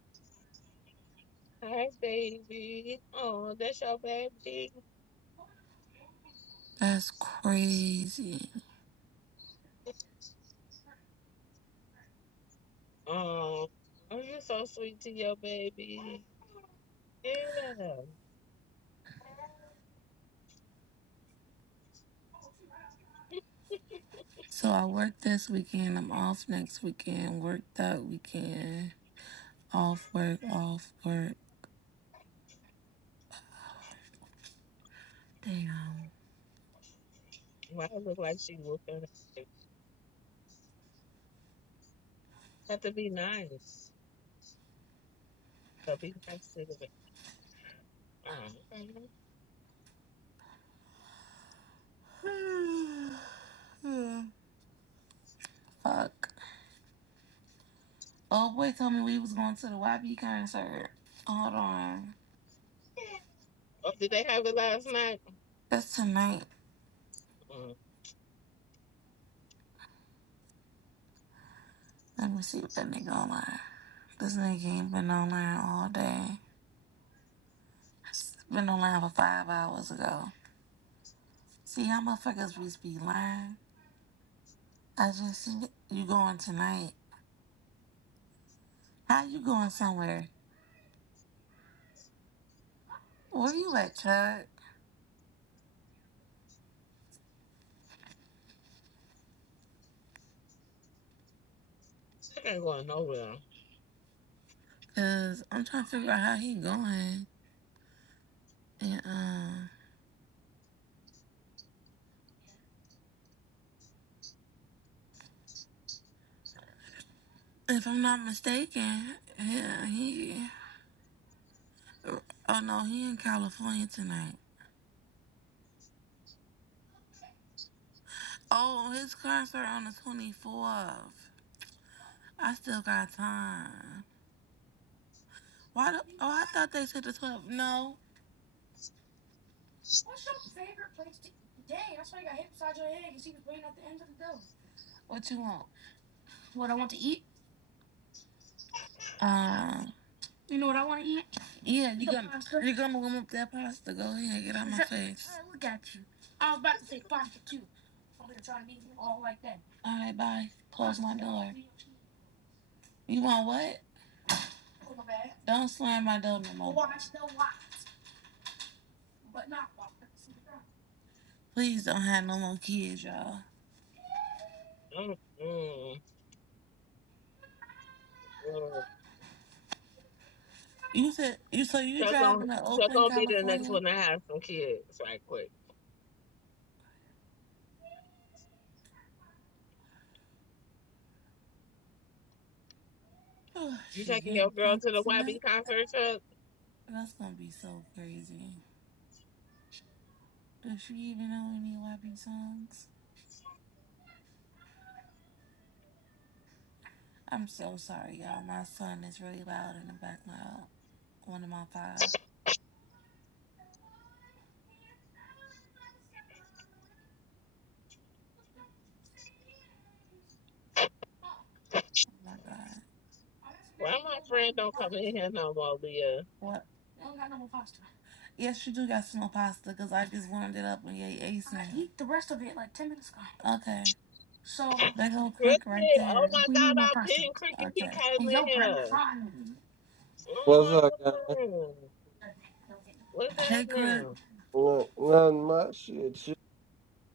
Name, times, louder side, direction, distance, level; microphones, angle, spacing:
voice 1, 1.6-4.7 6.3-6.8 9.4-9.5 10.2-10.3 13.1-13.7 14.1-16.2 16.5-16.6 17.2-18.1 19.2-19.6 23.3-23.4 23.7-24.2 33.8-33.9 37.7-39.1 39.4-39.5 42.7-43.8 44.4-44.5 45.9-46.8 47.6-47.8 48.2-49.1 63.0-63.2 63.8-65.3 67.5-67.7 102.3-103.4 139.8-140.0 148.1-148.2 148.7-149.2 174.9-176.0 178.4-178.8 182.0-182.5 182.8-185.5 193.9-196.2 203.4-203.5 212.0-212.6 219.2-219.3 220.8-220.9 221.7-222.0 223.8-226.3 233.8-233.9 234.7-234.9 235.4-239.0 240.3-241.9 243.1-244.1, left 5 dB, 35° left, 4.8 m, -32 dB
voice 2, 6.8-8.6 10.7-10.8 17.4-17.7 19.1-19.2 22.4-23.2 24.1-24.2 24.5-31.3 33.3-34.0 34.4-34.5 34.9-35.1 35.4-36.1 47.2-47.4 48.3-48.8 50.4-50.6 51.0-51.6 52.1-54.3 55.4-55.5 55.8-56.7 58.3-62.1 65.7-66.5 71.4-71.7 72.2-76.4 78.0-80.4 81.7-83.6 85.0-86.9 89.1-90.3 92.9-93.0 93.3-94.7 98.1-98.2 103.5-103.6 104.9-107.3 108.8-109.7 114.2-114.3 115.5-116.0 116.4-117.0 117.7-120.8 122.0-124.4 127.2-127.3 127.6-127.7 128.1-131.3 131.6-134.0 135.3-135.4 135.7-138.0 140.1-141.3 141.7-144.4 144.8-145.9 146.3-147.2 148.6-148.7 149.2-149.9 150.2-156.0 156.4-157.7 158.2-162.0 163.1-163.8 164.2-168.7 169.2-169.9 170.5-170.6 171.6-173.4 174.0-174.8 177.6-179.4 179.7-179.8 180.2-183.8 187.8-188.0 193.5-194.8 195.1-195.4 196.9-198.6 199.7-199.8 200.6-202.8 204.1-204.2 204.8-205.0 207.3-210.7 211.3-212.1 213.6-214.3 214.7-216.5 218.6-218.7 219.5-219.7 220.1-220.2 221.2-221.4 222.5-222.8 223.4-224.2 224.7-224.9 226.4-226.6 227.0-233.9 234.4-237.1 237.6-239.6 240.3-240.4 242.2-242.3 242.7-243.0 243.3-244.4, right 9 dB, 60° right, 6.4 m, -34 dB
voice 3, 240.5-241.2 244.5-246.3, right 5 dB, 35° right, 1.1 m, -24 dB
cardioid pair, 90°, 20 cm